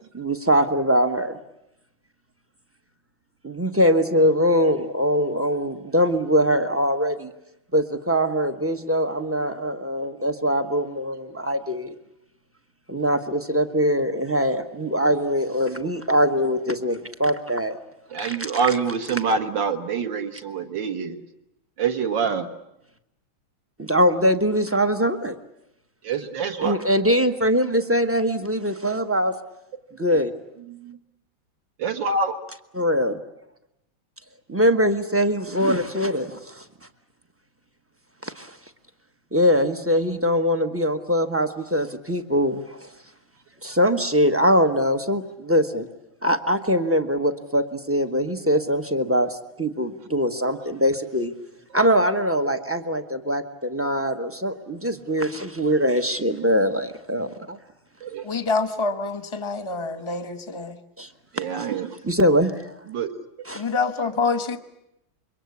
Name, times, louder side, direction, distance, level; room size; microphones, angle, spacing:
voice 1, 0.1-1.4 3.4-7.3 7.7-11.9 12.9-17.7 18.2-18.8 23.8-25.4 26.6-29.3 29.9-30.3 32.8-33.1 34.5-36.6 38.2-38.6 39.3-42.9 43.6-45.9 46.2-51.3 51.7-57.6 61.0-61.1 61.6-61.7 62.0-62.6 63.4-63.6, equal, 10° right, 0.6 m, -22 dB
voice 2, 18.1-21.2 21.8-22.5 26.0-26.7 30.7-31.0 31.8-32.4 58.0-58.3 61.3-61.9 62.9-63.1, right 5 dB, 60° right, 2.2 m, -26 dB
voice 3, 58.2-60.8 63.5-64.6, left 4 dB, 20° left, 0.9 m, -26 dB
27.0 x 23.0 x 8.4 m
omnidirectional pair, 2.3 m